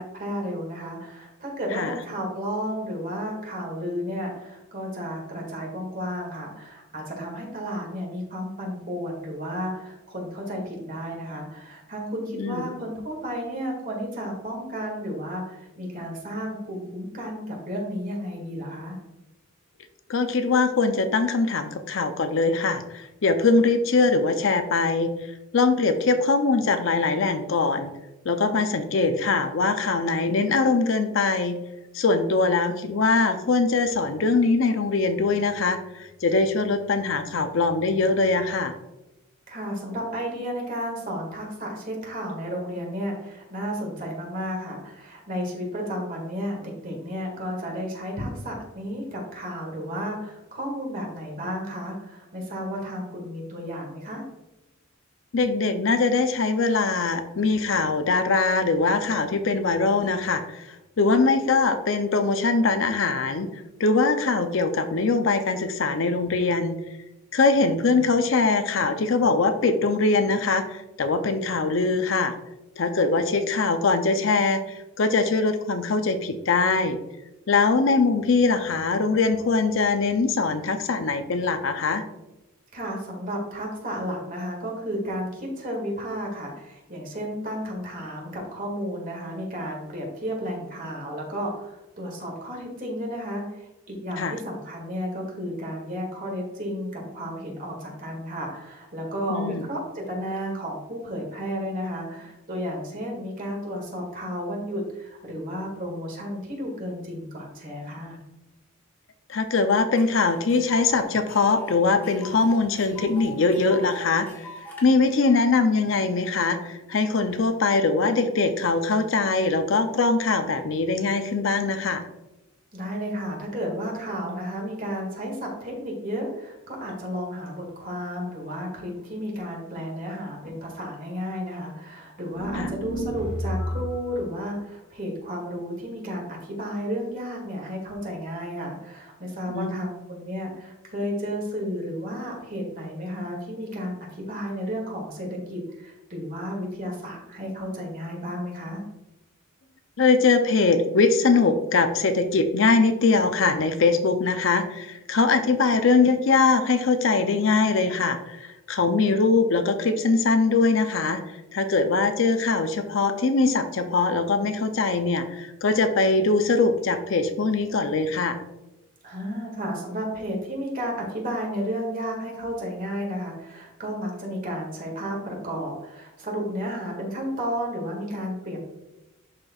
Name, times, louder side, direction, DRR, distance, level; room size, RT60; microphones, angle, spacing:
voice 1, 0.0-19.0 39.5-54.3 82.7-108.2 122.7-148.8 169.0-178.6, equal, 40° right, -1 dB, 2.0 m, -32 dB
voice 2, 20.1-25.1 25.5-27.9 28.2-31.6 31.9-38.7 55.3-63.5 63.8-66.8 67.3-72.4 72.8-77.0 77.5-82.0 94.2-94.4 99.3-99.6 109.3-114.3 114.8-122.0 132.6-132.7 139.5-139.7 150.0-161.2 161.5-168.4, left 4 dB, 65° left, 8 dB, 0.5 m, -22 dB
Tick, 110.0-110.1 110.3-114.8, left 1 dB, 10° left, 1.3 m, -42 dB
sound 1, 132.3-134.1, equal, 85° left, 1.8 m, -31 dB
11.0 x 4.4 x 2.4 m, 0.96 s
head